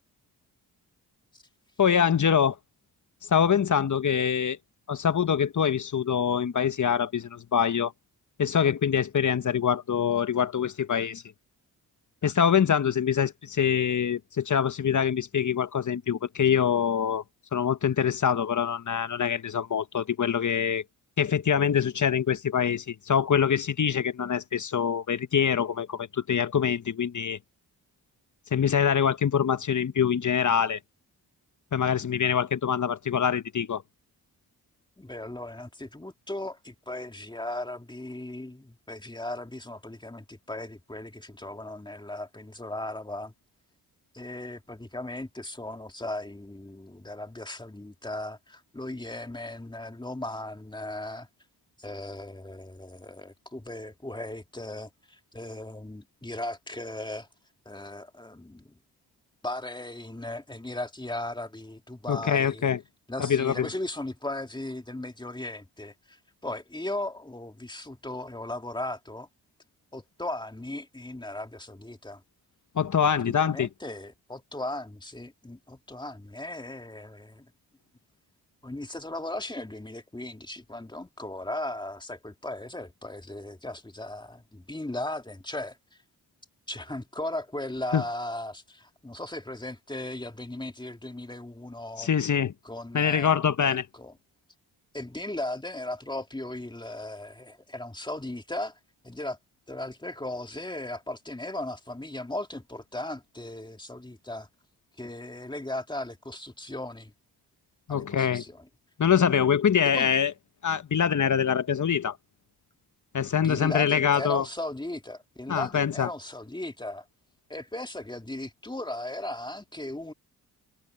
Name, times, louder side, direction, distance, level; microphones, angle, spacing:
voice 1, 1.8-2.6 3.2-4.6 4.9-7.9 8.4-11.2 12.2-17.2 17.5-20.8 21.2-27.4 28.5-30.8 31.7-33.8 62.1-62.8 63.2-63.7 72.7-73.7 87.9-88.0 92.0-92.5 92.9-93.9 107.9-108.4 109.0-110.3 110.6-112.2 113.1-114.4 115.5-116.1, left 8 dB, 45° left, 1.3 m, -24 dB
voice 2, 35.0-43.3 44.1-51.3 51.8-57.3 57.7-58.7 59.4-62.7 63.1-69.3 69.9-72.2 73.2-77.5 78.6-85.8 86.7-92.1 92.6-94.1 94.9-98.8 99.0-99.4 99.7-104.5 105.0-107.1 107.9-108.7 109.9-110.1 113.4-117.1 117.5-120.1, left 1 dB, 10° left, 2.2 m, -37 dB
cardioid pair, 60°, 41 cm